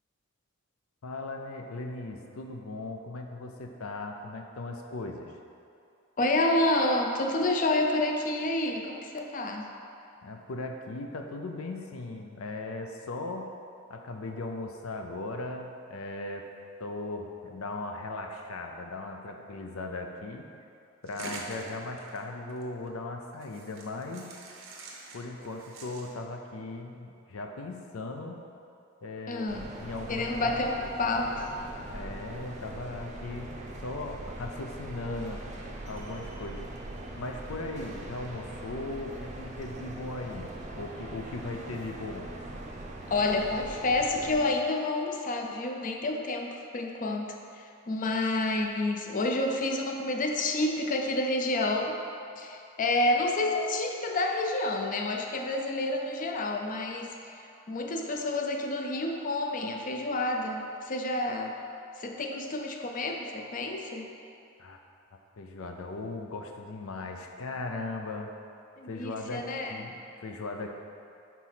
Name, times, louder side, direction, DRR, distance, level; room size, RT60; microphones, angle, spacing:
voice 1, 1.0-5.4 10.2-13.5 13.9-16.5 16.8-20.5 21.0-24.3 25.1-28.4 29.0-30.6 31.9-35.4 35.9-36.7 37.1-42.3 64.6-64.8 65.4-68.3 68.9-70.7, left 2 dB, 85° left, 3 dB, 0.5 m, -38 dB
voice 2, 6.2-9.7 29.3-29.6 30.1-31.5 43.1-52.0 52.4-61.6 62.0-64.1 68.8-69.8, left 2 dB, 40° left, 2 dB, 0.5 m, -29 dB
sound 1, 21.0-22.9 23.3-26.1, right 3 dB, 75° right, 0.8 m, -45 dB
sound 2, 29.5-44.5, right 1 dB, 35° right, 0.6 m, -41 dB
4.7 x 4.0 x 5.6 m, 2.6 s
head